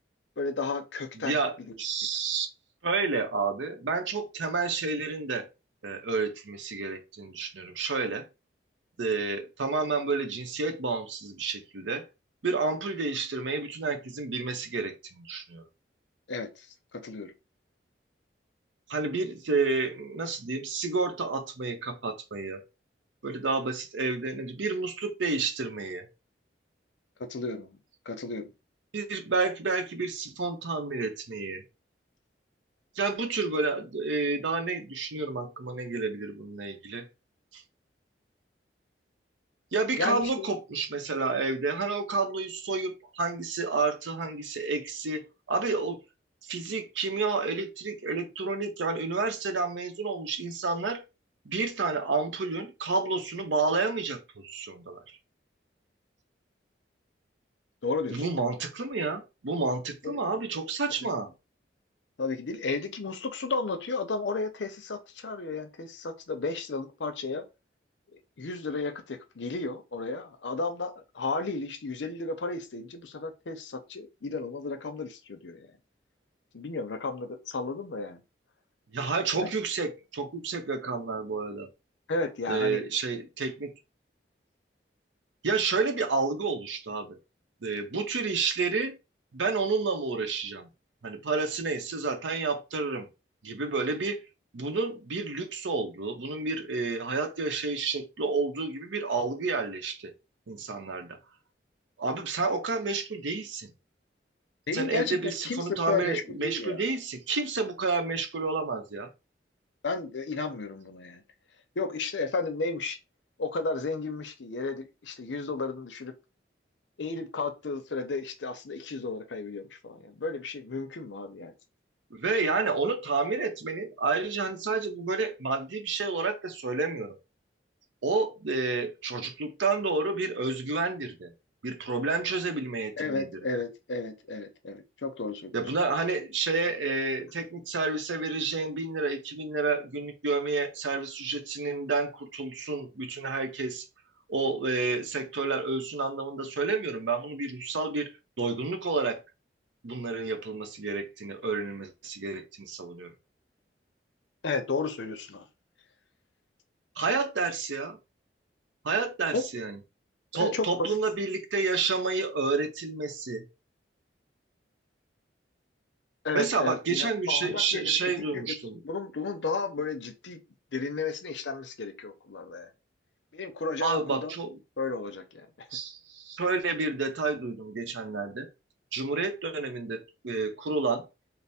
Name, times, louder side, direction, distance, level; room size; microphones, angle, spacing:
voice 1, 0.4-1.4 1.7-1.8 16.3-16.7 16.9-17.3 27.2-27.8 28.1-28.5 40.0-40.5 57.8-58.2 60.0-60.2 61.0-61.1 62.2-67.4 68.4-75.7 76.5-78.2 79.4-79.5 82.1-82.8 104.7-106.8 109.8-111.2 111.8-113.0 113.4-116.1 117.0-121.5 133.0-135.6 154.4-155.4 159.3-159.5 160.3-160.9 166.2-168.6 168.8-170.4 170.7-172.7 173.3-174.3 174.8-175.5, left 3 dB, 80° left, 0.6 m, -33 dB
voice 2, 1.1-2.5 2.8-5.5 5.8-8.3 9.0-12.1 12.4-15.6 18.9-22.6 23.2-26.1 28.9-31.6 33.0-37.1 37.5-37.6 39.7-46.0 46.4-51.0 51.5-55.0 58.1-61.3 78.9-81.7 82.5-83.7 85.4-87.2 87.6-89.0 89.3-90.7 91.0-93.1 93.4-94.2 94.5-100.1 100.5-101.2 102.0-103.7 104.7-109.1 122.1-127.1 128.0-131.3 131.6-133.3 135.5-143.8 144.3-148.1 148.4-149.2 149.8-153.1 157.0-158.0 158.8-159.8 160.3-163.4 166.3-168.8 173.8-174.6 175.7-178.5 178.9-181.1, right 4 dB, 90° right, 0.7 m, -30 dB
3.3 x 2.0 x 4.1 m
head